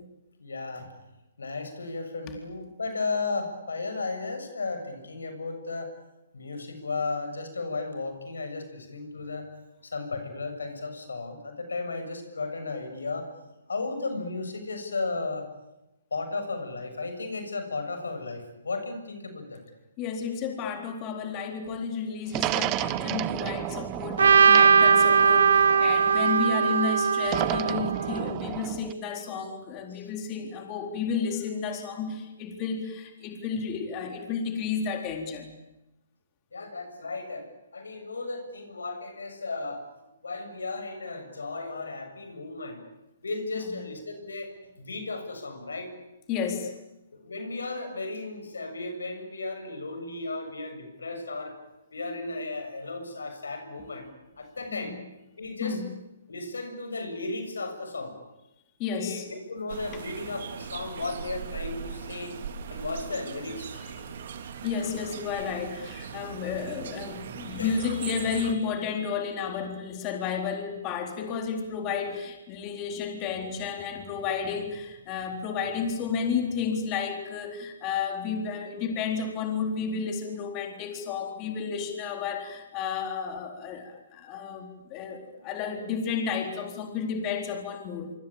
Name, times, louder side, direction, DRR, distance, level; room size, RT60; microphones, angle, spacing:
voice 1, 0.4-0.9 1.4-5.9 6.3-9.5 9.8-13.3 13.7-15.5 16.1-19.6 36.5-37.5 37.7-39.8 40.2-42.8 43.2-44.5 44.8-45.9 47.2-51.5 51.9-54.1 54.4-55.0 55.4-55.8 56.3-58.1 58.9-62.3 62.7-63.8 67.6-67.8, left 3 dB, 85° left, 7 dB, 7.3 m, -34 dB
voice 2, 20.0-35.5 46.3-46.7 54.7-54.9 55.6-55.9 58.8-59.3 63.7-64.1 64.6-88.1, left 6 dB, 25° left, 4 dB, 4.0 m, -32 dB
sound 1, 22.3-26.4 27.3-28.9, right 15 dB, 25° right, 1.1 m, -32 dB
Trumpet, 24.2-28.3, right 6 dB, 75° right, 1.5 m, -20 dB
sound 2, 59.7-68.5, right 6 dB, 55° right, 3.8 m, -39 dB
26.5 x 25.5 x 8.9 m, 0.96 s
hypercardioid pair, 145°, 0 cm